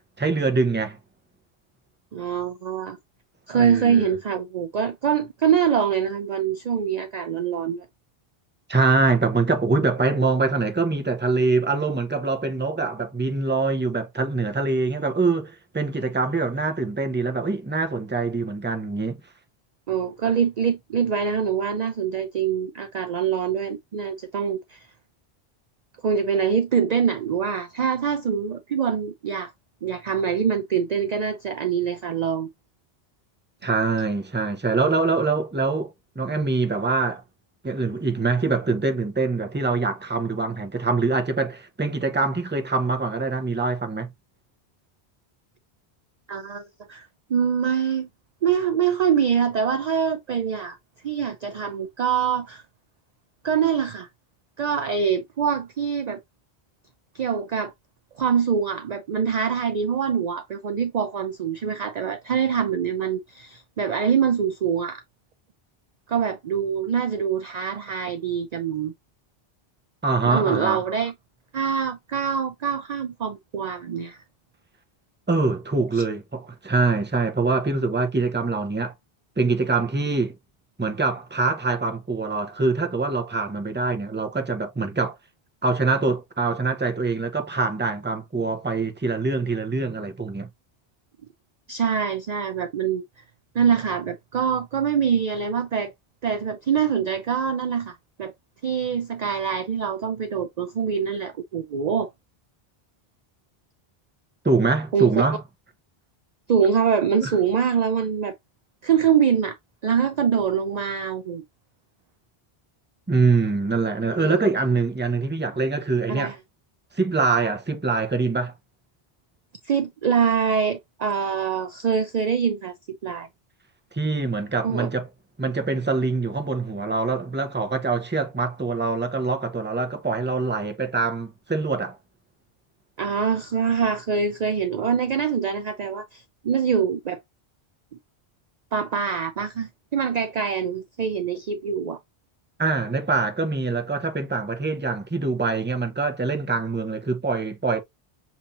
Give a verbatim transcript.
ใช้เรือดึงไงอ๋อเคเยเคยเห็นออ ค่ะโอ้โฮก็ก็ก็น่าลองเลยนะคะวันช่วงนี้อากาศร้อนๆด้วยใช่แบบเหมือนกับโอ้ยแบบไปมองไปทางไหนก็มีแต่ทะเลอารมณ์เหมือนกับเราเป็นนกอ่ะแบบบินลอยอยู่แบบทะเหนือทะเลเงี้ยแบบเออเป็นกิจกรรมที่แบบน่าตื่นเต้นดีแล้วแบบเอ้ยน่าสนใจดีเหมือนกันอย่างงี้โอ้ก็ลิสต์ลิสต์ลิสต์ไว้นะคะหนูว่าน่าสนใจจริงอากาศร้อนๆด้วยน่าจะต้องคงจะเป็นอะไรที่ตื่นเต้นอะหนูว่าถ้าถ้าสมมุติว่าพี่บอลอยากอยากทำอะไรที่มันตื่นเต้นก็น่าจะอันนี้เลยค่ะลองใช่ใช่ใช่แล้วแล้วแล้วแล้วแล้วน้องแอมมีแบบว่าอย่างอื่นอีกไหมที่แบบตื่นเต้นตื่นเต้นแบบที่เราอยากทำหรือวางแผนจะทำหรืออาจจะเป็นเป็นกิจกรรมที่เคยทำมาก่อนก็ได้นะมีเล่าให้ฟังไหมอาไม่ไม่ไม่ค่อยมีค่ะแต่ว่าถ้าเป็นอยากที่อยากจะทำก็ก็นั่นแหละค่ะก็ไอ้พวกที่แบบเกี่ยวกับความสูงอะแบบมันท้าทายดีเพราะว่าหนูอะเป็นคนที่กลัวความสูงใช่ไหมคะแต่ว่าถ้าได้ทำแบบเนี้ยมันแบบอะไรที่มันสูงๆอะก็แบบดูน่าจะดูท้าทายดีกับหนูอ่าฮะมันเหมือ่าฮะ อนเราได้ก้าวก้าวก้าวข้ามความกลัวแบบเนี้ยเออถูกเลยเพราะใช่ใช่เพราะว่าพี่รู้สึกว่ากิจกรรมเหล่านี้เป็นกิจกรรมที่เหมือนกับท้าทายความกลัวเราคือถ้าเกิดว่าเราผ่านมันไปได้เนี่ยเราก็จะแบบเหมือนกับเอาชนะตัวเอาชนะใจตัวเองแล้วก็ผ่านด่านความกลัวไปทีละเรื่องทีละเรื่องอะไรพวกเนี้ยใช่ๆแบบมันนั่นแหละค่ะแบบก็ก็ไม่มีอะไรมากแต่แต่แบบที่น่าสนใจก็นั่นแหละค่ะแบบที่ Skyline ที่เราต้องไปโดดบนเครื่องบินนั่นแหละโอ้โฮถูกไหมคงสูงเนาะ คงต้องสูงค่ะแบบมันสูงมากแล้วมันแบบขึ้นเครื่องบินอะแล้วก็กระโดดลงมาโอ้โฮอืมนั่นแหละเนอะเออแล้วก็อีกอันหนึ่งอีกอันหนึ่งที่พี่อยากเล่นก็คือไอเนี้ยอะไรคะซิปไลน์อ่ะซิปไลน์เคยได้ยินปะ Zipline เอ่อเคยเคยได้ยินค่ะ Zipline ที่เหมือนกับก็มันจะมันจะเป็นสลิงอยู่ข้างบนหัวเราแล้วแล้วเขาก็จะเอาเชือกมัดตัวเราแล้วก็ล็อกกับตัวเราแล้วก็ปล่อยให้เราไหลไปตามเส้นลวดอ่ะอ๋อค่ะๆเคยเคยเห็นโอ้อันนั้นก็น่าสนใจนะคะแต่ว่าน่าจะอยู่แบบ ป่าๆเปล่าคะที่มันไกลๆอะหนูเคยเห็นในคลิปอยู่อะอ่าในป่าก็มีแล้วก็ถ้าเป็นต่างประเทศอย่างที่ดูไบเงี้ยมันก็จะเล่นกลางเมืองเลยคือปล่อยปล่อย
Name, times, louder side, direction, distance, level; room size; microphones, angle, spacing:
voice 1, 0.2-1.0 3.5-4.1 8.7-19.2 33.6-37.2 37.6-44.1 70.0-70.8 75.3-78.9 79.4-80.3 80.8-85.1 85.6-90.5 104.4-105.4 107.2-107.3 113.1-116.4 116.9-118.5 123.9-125.1 125.4-132.0 142.6-147.8, right 3 dB, 10° right, 0.7 m, -24 dB
voice 2, 2.1-3.0 3.5-7.9 19.9-24.9 26.0-29.5 29.8-32.5 46.3-46.6 46.9-48.1 48.4-50.8 51.0-52.6 53.4-54.1 54.6-56.2 57.1-57.7 58.2-65.0 66.1-68.9 70.2-71.1 71.5-74.2 75.9-76.0 91.7-93.0 93.5-95.9 96.2-98.3 98.6-102.1 104.9-105.1 106.5-108.4 108.8-109.6 109.8-111.4 114.1-114.4 116.1-116.4 119.6-122.7 123.0-123.3 124.6-124.9 133.0-137.2 138.7-142.0, right 7 dB, 55° right, 0.5 m, -24 dB
7.0 x 2.7 x 2.6 m
omnidirectional pair, 1.0 m